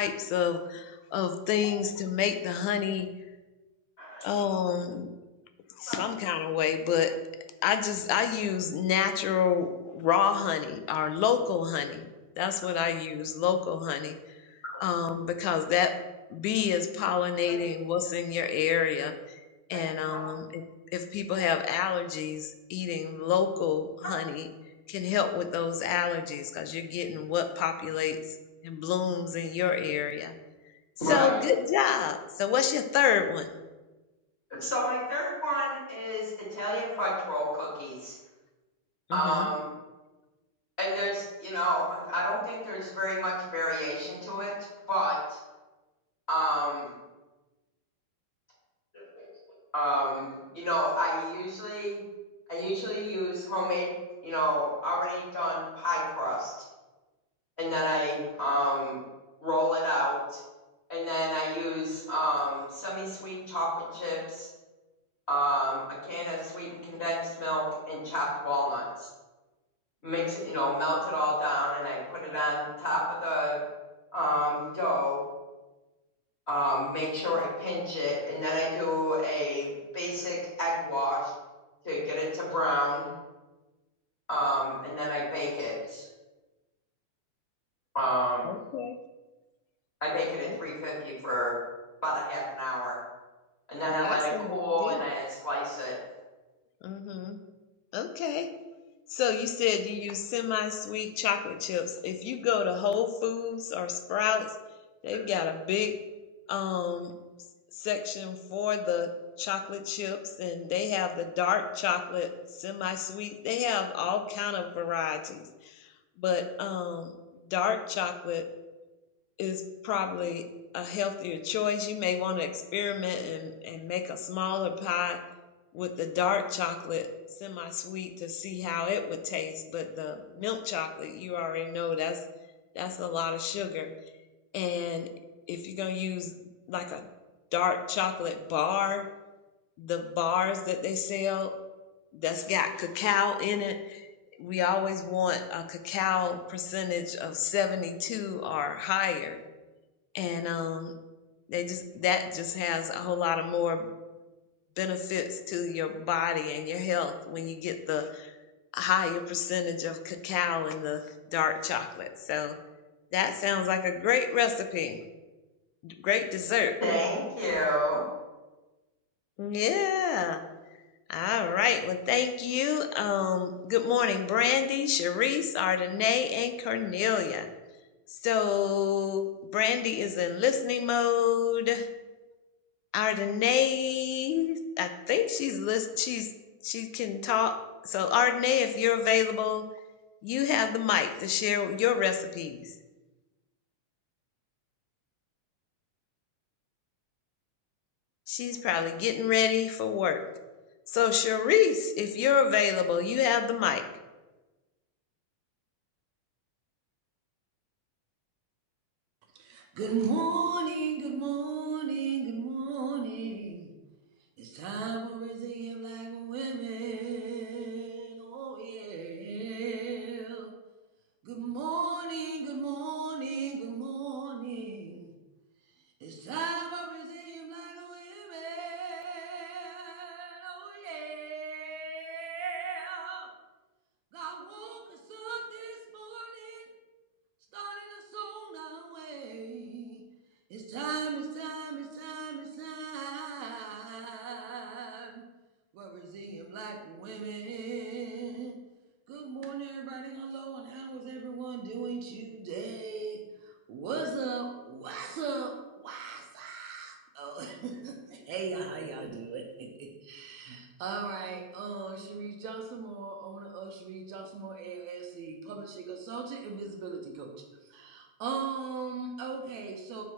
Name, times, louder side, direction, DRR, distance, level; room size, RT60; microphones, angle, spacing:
voice 1, 0.0-3.1 4.2-5.1 5.8-7.2 7.6-12.1 12.4-14.2 14.8-16.0 16.3-19.4 19.7-20.6 20.9-24.5 24.9-28.2 28.6-30.3 31.1-33.5 39.1-39.5 88.4-89.0 94.0-95.1 96.8-97.4 97.9-98.5 99.1-104.5 105.0-106.0 106.5-107.1 107.8-112.3 112.6-115.7 116.2-117.1 117.5-118.5 119.4-120.5 120.7-125.2 125.7-127.1 127.4-132.2 132.8-133.9 134.5-135.1 135.5-136.3 136.7-137.1 137.5-139.1 139.8-141.6 142.1-144.1 144.4-149.4 150.2-150.9 151.5-153.9 154.8-158.3 158.7-162.6 163.1-165.0 165.8-166.8 169.4-170.4 171.1-177.5 178.2-181.9 182.9-186.3 186.6-189.7 190.2-192.7 198.3-200.2 200.9-203.9, left 9 dB, 85° left, 9 dB, 2.0 m, -29 dB
voice 2, 4.0-4.3 5.9-6.0 12.7-12.8 14.6-14.7 17.5-17.6 19.7-19.8 20.1-20.2 21.3-21.4 24.0-24.1 31.0-31.4 34.5-38.2 39.1-39.7 40.8-44.5 44.9-45.4 46.3-46.9 48.9-49.3 49.7-52.0 52.5-53.9 54.2-56.5 57.6-59.0 59.4-60.4 60.9-64.5 65.3-69.1 70.0-73.6 74.1-75.2 76.5-79.7 79.9-81.3 81.8-83.1 84.3-86.1 87.9-88.5 90.0-91.5 92.0-93.0 93.7-95.9 166.8-168.0, equal, 25° left, -6 dB, 1.7 m, -30 dB
voice 3, 209.3-213.7 214.4-220.5 221.2-225.1 226.0-233.3 234.1-236.7 237.5-240.0 240.5-245.3 245.7-248.6 249.1-267.3 267.6-270.0, right 5 dB, 80° right, 3 dB, 1.9 m, -37 dB
7.2 x 5.6 x 3.0 m, 1.1 s
omnidirectional pair, 3.4 m